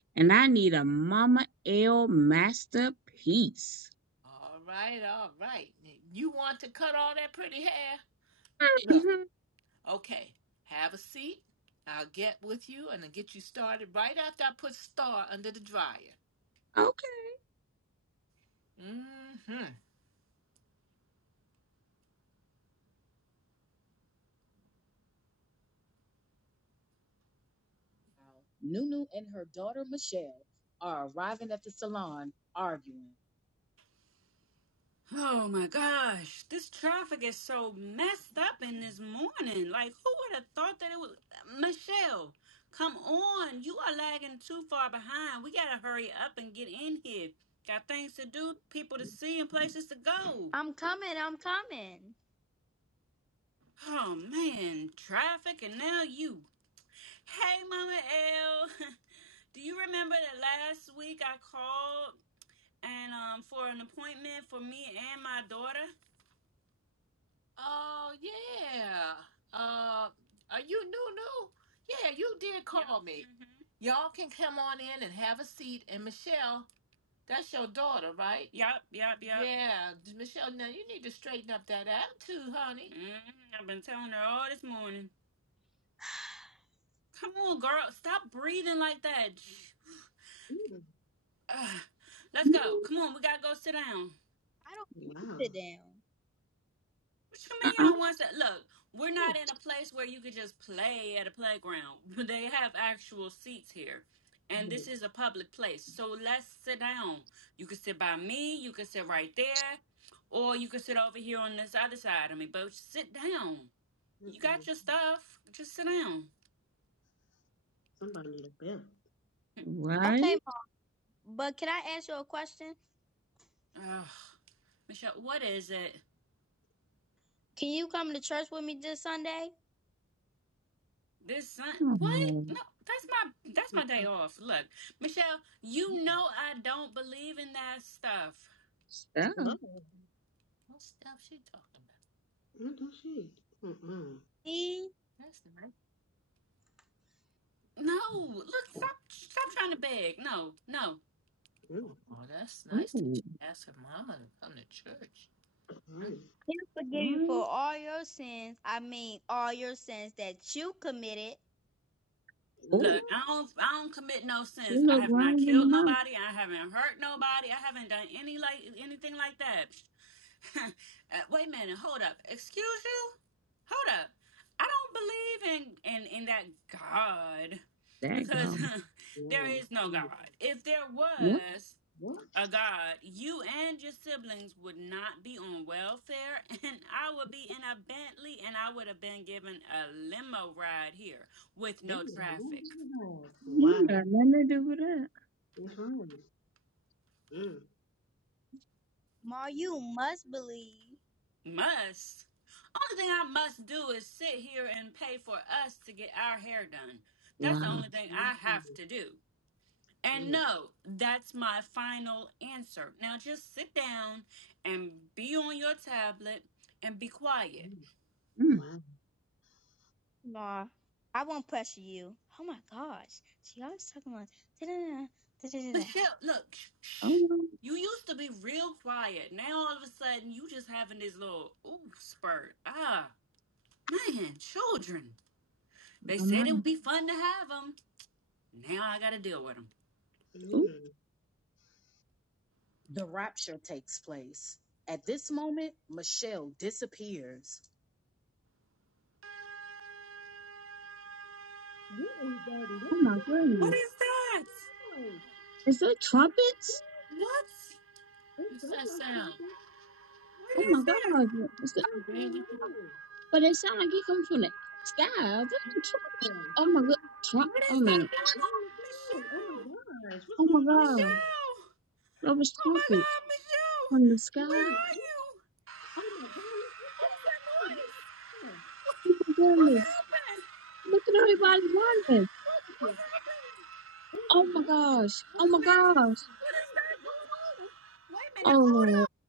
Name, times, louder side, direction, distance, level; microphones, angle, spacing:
voice 1, 0.2-2.9 3.2-3.8 8.6-9.2 16.8-17.4 92.4-92.8 97.6-97.9 119.6-120.4 131.8-132.4 138.9-139.5 152.7-153.2 157.0-157.4 162.7-162.9 164.7-165.9 178.0-178.6 181.2-181.4 193.5-195.1 207.4-207.8 218.4-218.6 227.0-227.5 236.2-236.6 240.5-240.7 252.9-253.7 255.7-256.7 260.6-261.5 263.3-264.5 265.0-265.9 266.6-267.0 267.2-268.3 270.4-271.1 272.2-273.0 273.9-274.7 279.1-279.8 280.9-282.3 284.3-286.1 288.4-289.1, right 3 dB, 45° right, 0.8 m, -25 dB
voice 2, 4.2-8.0 8.8-9.0 9.8-10.3 10.7-11.4 11.9-16.1 18.8-19.8 35.1-47.3 47.7-50.5 53.8-56.5 56.9-62.2 62.8-65.9 67.6-70.1 70.5-71.5 71.9-73.5 73.8-76.7 77.3-85.1 87.1-90.5 91.5-94.2 97.3-98.6 98.9-104.0 104.5-109.8 110.3-113.7 114.3-115.3 115.5-116.3 119.6-119.7 123.7-124.3 124.9-126.0 131.2-138.3 140.7-141.4 145.2-145.7 147.8-151.0 152.2-152.9 153.4-155.2 156.0-156.1 162.8-173.2 173.7-174.1 174.6-177.6 178.2-181.6 182.3-192.6 195.7-195.8 201.4-202.1 202.5-207.0 207.4-209.2 210.0-216.4 216.8-217.7 225.7-227.2 227.6-233.1 233.9-235.1 235.8-237.7 238.5-239.7 249.2-255.8 257.1-261.4 261.9-269.6 271.0-271.7 272.6-274.0 274.5-275.3 275.7-279.1 279.6-284.2 284.9-285.9 286.4-289.1, right 4 dB, 80° right, 6.0 m, -35 dB
voice 3, 28.2-30.4 30.8-33.1 49.0-49.2 50.5-52.1 86.0-86.6 94.7-95.1 95.4-96.0 120.0-120.6 121.3-122.7 127.6-129.5 144.5-144.9 148.8-148.9 156.5-161.4 199.2-201.0 220.2-220.7 221.1-223.2 223.4-224.3 224.6-225.1 225.4-225.9 242.9-244.6 244.9-247.6, equal, ahead, 7.5 m, -39 dB
voice 4, 90.5-90.9 94.9-95.5 99.2-99.3 104.5-104.9 114.2-114.6 118.0-118.9 133.7-133.8 135.9-136.0 139.4-139.9 142.5-143.4 143.6-144.2 151.7-152.0 155.7-156.3 162.6-163.1 179.2-180.1 182.0-182.3 191.8-194.0 195.6-196.3 197.3-197.7 207.6-207.8 208.0-208.8 210.1-210.4 217.6-217.8 218.5-218.8 240.3-240.9 251.9-253.9 254.8-255.2 256.7-257.1 258.4-259.5 261.4-263.0 266.2-267.0 268.3-271.2 272.2-272.3 274.4-275.1 275.8-277.2 277.6-277.8 278.3-278.7 281.2-281.7 282.8-283.0 284.1-285.1 285.5-285.7 286.5-286.8 287.0-287.1 288.4-288.9, left 1 dB, 60° left, 4.7 m, -41 dB
head